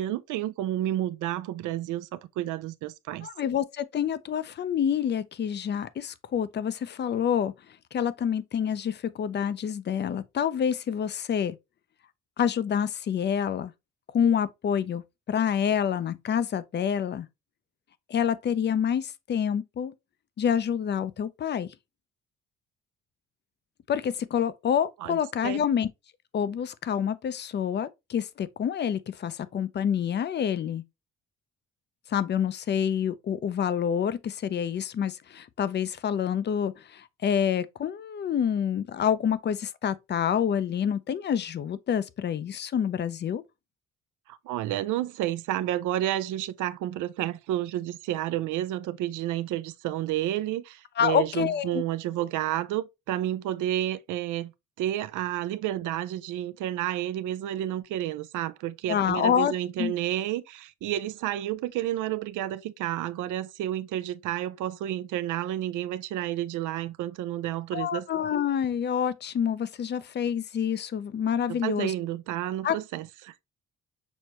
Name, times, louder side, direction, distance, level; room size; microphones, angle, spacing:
voice 1, 0.0-3.3 25.0-25.6 44.3-54.5 54.8-68.1 71.5-73.4, right 13 dB, 80° right, 0.5 m, -30 dB
voice 2, 3.2-7.5 7.9-11.6 12.4-13.7 14.1-17.3 18.1-19.9 20.4-21.7 23.9-25.9 26.3-30.8 32.1-43.4 51.0-51.8 58.9-59.5 59.8-59.9 67.7-71.9 72.6-72.7, left 8 dB, 35° left, 0.4 m, -27 dB
6.2 x 2.1 x 2.9 m
cardioid pair, 90°, 30 cm